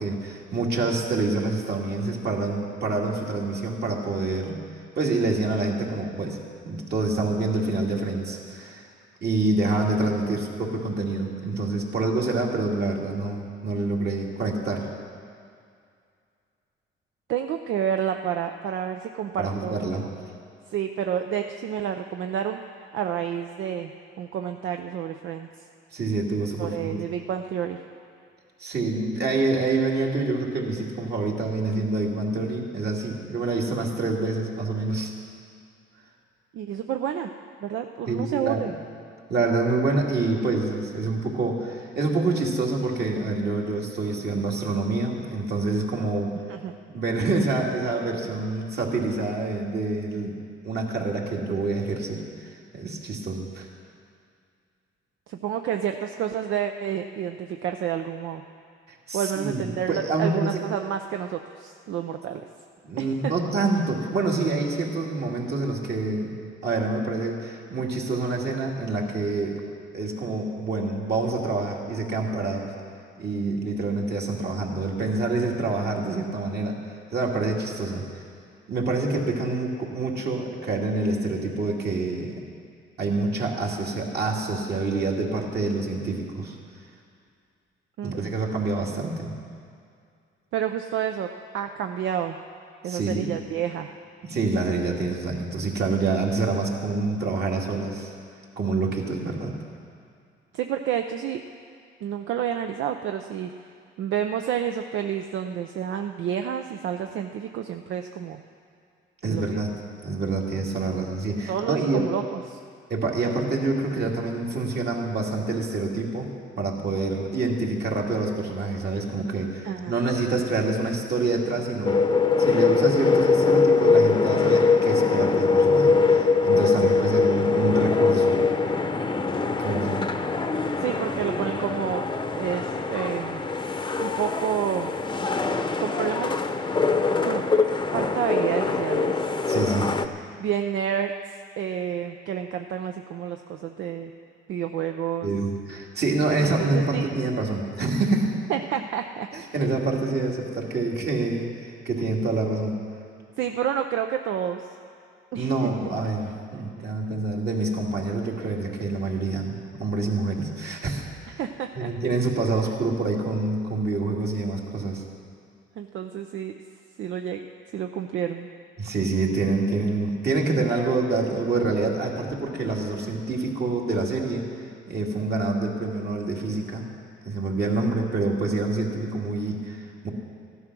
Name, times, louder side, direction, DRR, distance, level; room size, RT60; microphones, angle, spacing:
voice 1, 0.0-4.6 5.0-6.4 6.6-8.9 9.2-14.9 19.4-20.1 25.9-27.0 28.6-35.1 38.1-38.7 39.3-46.3 46.9-50.4 50.6-53.7 59.1-60.6 62.8-69.5 69.9-72.7 73.2-76.8 77.1-78.2 78.7-82.4 83.0-86.6 88.0-89.4 92.8-93.3 94.2-98.1 98.6-99.5 109.2-109.7 110.0-112.0 112.9-116.3 116.6-122.0 122.4-128.4 129.6-130.0 139.5-139.9 145.2-148.3 149.3-152.8 155.3-161.1 161.7-165.0 168.8-174.5 174.9-176.9 177.3-180.1, right 3 dB, 55° right, -1 dB, 2.4 m, -27 dB
voice 2, 17.3-19.7 20.0-20.1 20.7-23.9 24.2-25.5 26.6-27.8 36.5-37.3 37.6-38.7 46.5-46.7 55.3-58.4 59.1-62.4 63.0-63.2 88.0-88.3 90.5-91.3 91.5-92.4 92.8-93.9 100.5-101.4 102.0-103.5 104.0-108.4 109.2-109.6 111.5-112.6 119.6-120.0 126.8-126.9 130.8-132.0 132.4-133.4 134.0-134.9 135.8-136.4 137.2-137.4 137.9-139.1 140.3-141.1 141.6-144.1 144.5-145.3 146.4-147.1 148.5-149.3 153.4-154.6 155.3-155.5 161.4-161.9 165.8-166.5 167.0-167.4 167.7-168.5, right 9 dB, 75° right, 6 dB, 0.6 m, -29 dB
sound 1, 121.8-140.1, left 4 dB, 20° left, 0.8 m, -22 dB
14.5 x 11.5 x 6.1 m, 2.3 s
cardioid pair, 90°, 20 cm